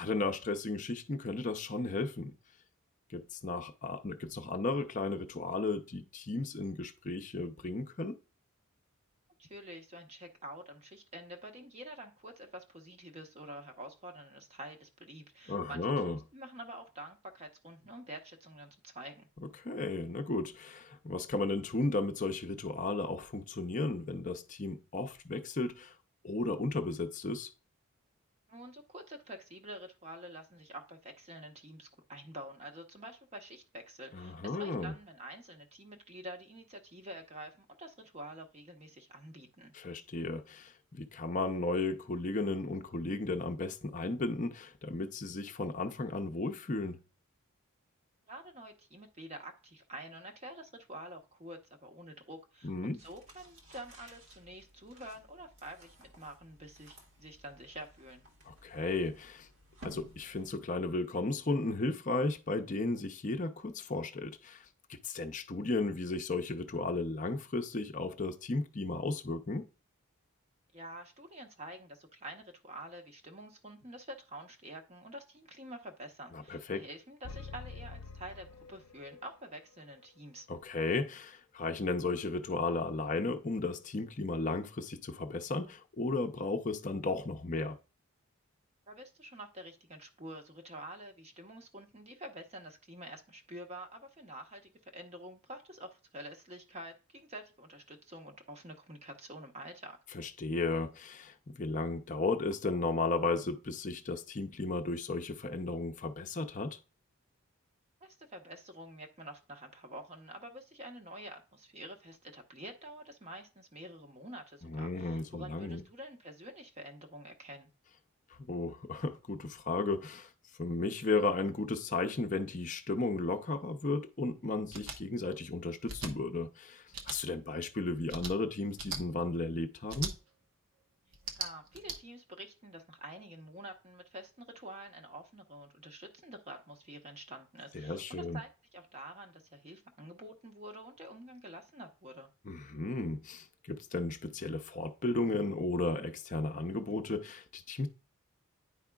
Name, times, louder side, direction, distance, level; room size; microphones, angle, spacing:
voice 1, 0.0-2.3 3.1-8.2 15.5-16.2 19.6-26.0 26.2-27.5 34.1-34.9 39.7-47.0 52.6-53.0 58.5-59.5 59.8-69.7 76.3-76.8 80.5-87.8 100.1-106.8 114.6-115.8 118.5-120.3 120.6-130.1 137.7-138.4 142.4-147.9, left 3 dB, 35° left, 0.6 m, -34 dB
voice 2, 9.4-15.8 16.1-19.3 28.5-39.7 48.3-58.3 70.7-80.5 88.9-100.0 108.0-117.7 131.4-142.3, right 1 dB, 30° right, 0.9 m, -48 dB
sound 1, 53.0-60.7, right 1 dB, 60° right, 1.7 m, -57 dB
sound 2, 77.2-79.4, left 4 dB, 90° left, 0.5 m, -47 dB
sound 3, 124.7-125.0 125.8-126.1 126.9-127.2 128.1-128.3 128.8-129.0 129.9-130.1 131.1-132.0, right 4 dB, 75° right, 0.9 m, -39 dB
9.8 x 4.8 x 2.3 m
head